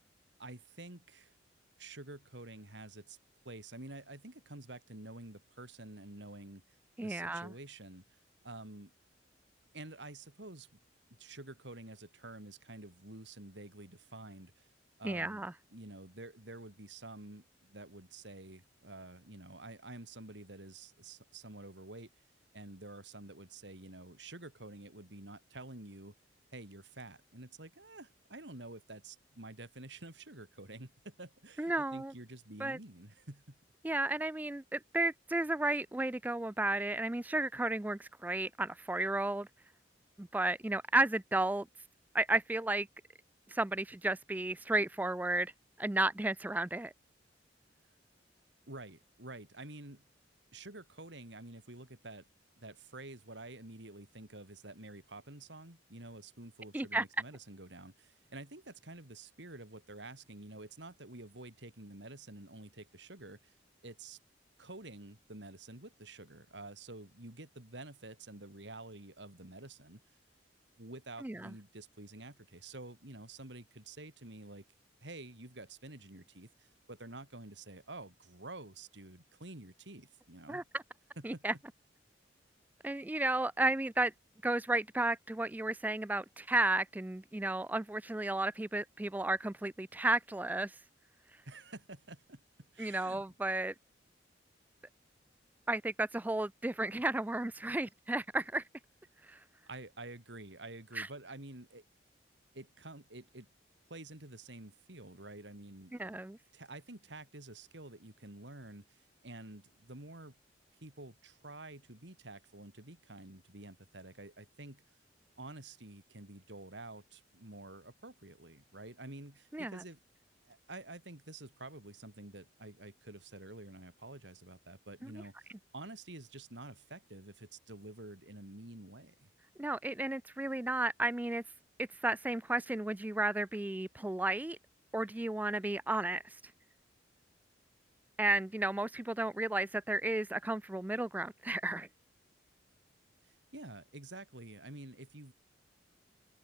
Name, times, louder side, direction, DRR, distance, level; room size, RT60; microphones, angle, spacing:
voice 1, 0.4-1.4 1.8-3.2 3.4-6.8 7.0-8.0 8.4-8.9 9.7-10.7 11.2-14.7 15.0-15.4 15.7-22.1 22.5-26.1 26.5-33.6 48.7-50.0 50.5-52.3 52.6-63.5 63.8-64.2 64.6-70.0 70.8-74.6 75.0-80.7 81.2-81.5 91.5-92.4 92.7-93.2 99.7-101.8 102.5-103.5 103.9-106.2 106.5-110.4 110.8-114.8 115.4-120.0 120.4-129.3 143.2-145.3, right 2 dB, 70° right, 3.9 m, -49 dB
voice 2, 7.0-7.5 15.0-15.5 31.6-32.1 32.6-32.8 33.8-39.5 40.2-41.7 42.1-42.9 43.5-45.5 45.8-46.9 56.7-57.0 71.2-71.5 80.5-80.8 81.2-81.5 82.8-84.1 84.4-90.8 92.8-93.7 95.7-98.6 99.3-99.4 101.0-101.1 106.0-106.4 119.5-119.8 129.6-131.4 131.8-134.6 134.9-136.4 138.2-141.9, right 2 dB, 10° right, 0.4 m, -33 dB
open air
head